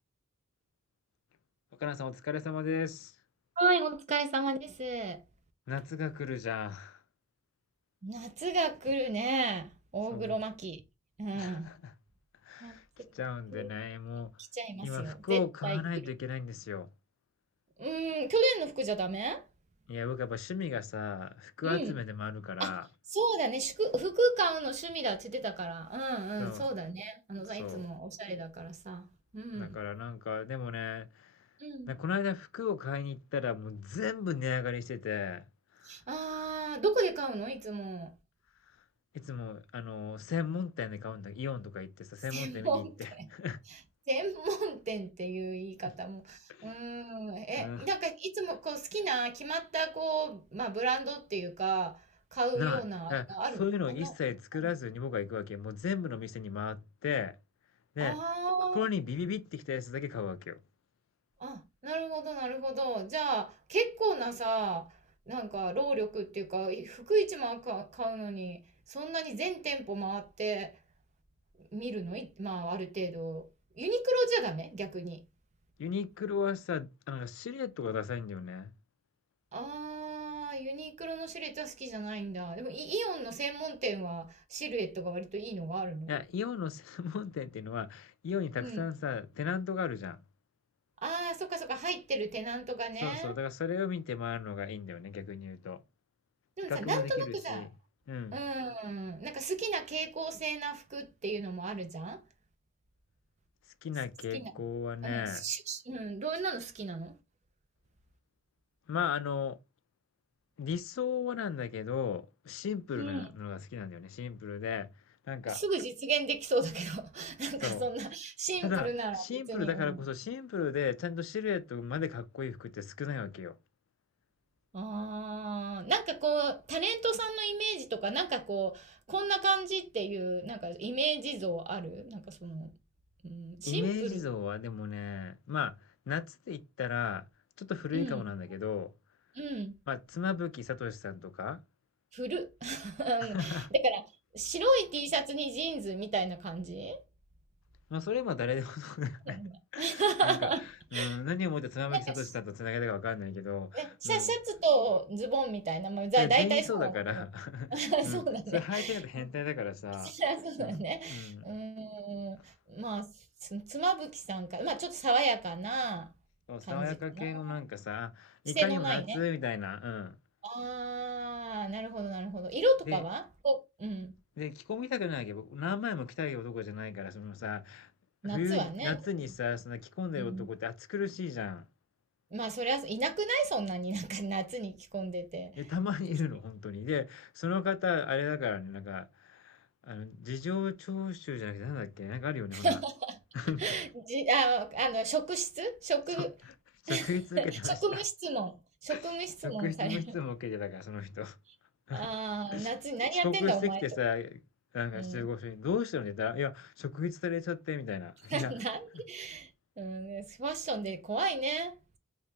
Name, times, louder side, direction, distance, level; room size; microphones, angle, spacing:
voice 1, 1.8-3.1 5.7-7.0 10.1-10.4 11.3-11.9 12.5-12.8 13.1-14.3 14.8-16.9 19.9-22.8 26.4-26.6 27.5-27.9 29.5-31.3 31.9-35.4 35.8-36.0 39.1-43.6 46.5-46.7 47.6-47.9 52.6-52.8 53.1-53.2 53.6-57.3 58.0-58.2 58.7-60.6 75.8-78.7 86.1-90.2 93.0-95.8 96.7-97.7 98.1-98.4 103.8-105.4 108.9-109.6 110.6-114.9 115.3-115.6 117.6-117.9 118.6-118.9 119.2-123.5 133.6-135.7 136.1-137.3 137.6-138.9 139.9-141.6 143.3-143.6 147.9-149.4 149.7-150.5 150.9-154.3 156.2-158.2 158.5-160.1 160.6-160.7 161.1-161.4 166.5-170.2 172.9-173.0 174.4-177.9 178.2-181.7 185.6-192.8 193.3-193.7 196.9-198.0 198.9-199.0 199.4-201.4 201.9-202.1 202.5-202.7 203.2-204.4 204.7-208.5, left 7 dB, 70° left, 0.3 m, -35 dB
voice 2, 3.6-5.2 8.0-10.8 11.2-11.7 12.6-13.1 13.5-13.7 14.4-15.8 17.8-19.4 21.6-21.9 22.6-22.7 23.1-29.1 29.3-29.8 31.6-32.0 35.8-38.1 42.3-43.3 44.1-52.0 52.3-53.6 53.9-54.1 58.0-58.8 61.4-64.9 65.3-68.6 68.9-70.7 71.6-73.5 73.8-75.2 79.5-86.2 88.6-88.8 91.0-93.4 96.6-97.7 98.3-102.2 104.3-104.5 105.0-107.1 113.0-113.3 115.5-120.0 124.7-132.7 133.2-134.2 137.9-138.2 139.3-139.8 142.1-144.0 144.3-147.0 149.3-150.6 150.9-151.2 151.9-152.1 153.7-157.2 157.7-159.3 160.0-163.1 163.4-166.1 166.6-167.6 168.6-169.2 170.4-174.1 178.2-179.0 180.1-180.5 182.3-185.6 192.5-193.2 193.6-196.3 196.9-197.1 197.4-198.6 198.8-200.1 201.9-203.8 204.9-205.3 208.3-209.5 209.8-212.0, right 3 dB, 30° right, 0.4 m, -33 dB
3.3 x 2.9 x 2.7 m
head